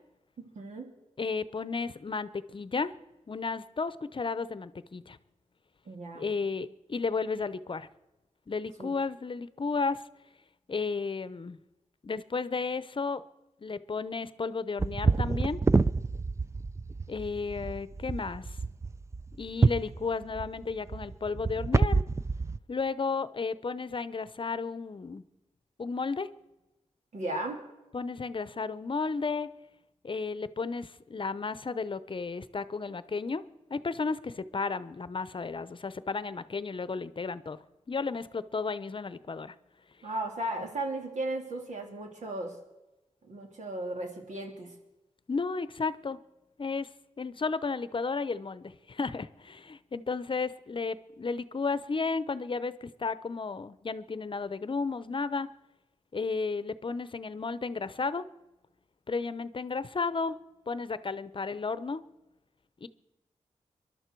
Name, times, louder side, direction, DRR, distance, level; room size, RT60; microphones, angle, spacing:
voice 1, 0.4-0.9 5.8-6.3 8.8-8.9 27.1-27.6 40.0-42.6 43.2-44.7, right 1 dB, 85° right, 2 dB, 3.1 m, -36 dB
voice 2, 1.2-2.9 3.3-5.2 6.1-7.9 8.5-10.0 10.7-11.6 12.0-13.2 13.6-15.6 17.1-18.6 19.4-22.0 22.7-25.2 25.8-26.3 27.9-29.5 30.0-33.4 33.7-37.6 37.9-39.5 45.3-46.2 46.6-46.9 47.2-55.5 56.1-58.2 59.1-60.4 60.7-62.0 62.8-62.9, left 4 dB, 45° left, 15 dB, 0.7 m, -33 dB
sound 1, 14.8-22.6, right 3 dB, 25° right, 0.4 m, -28 dB
23.5 x 12.0 x 4.6 m, 0.98 s
wide cardioid pair, 75°, 12 cm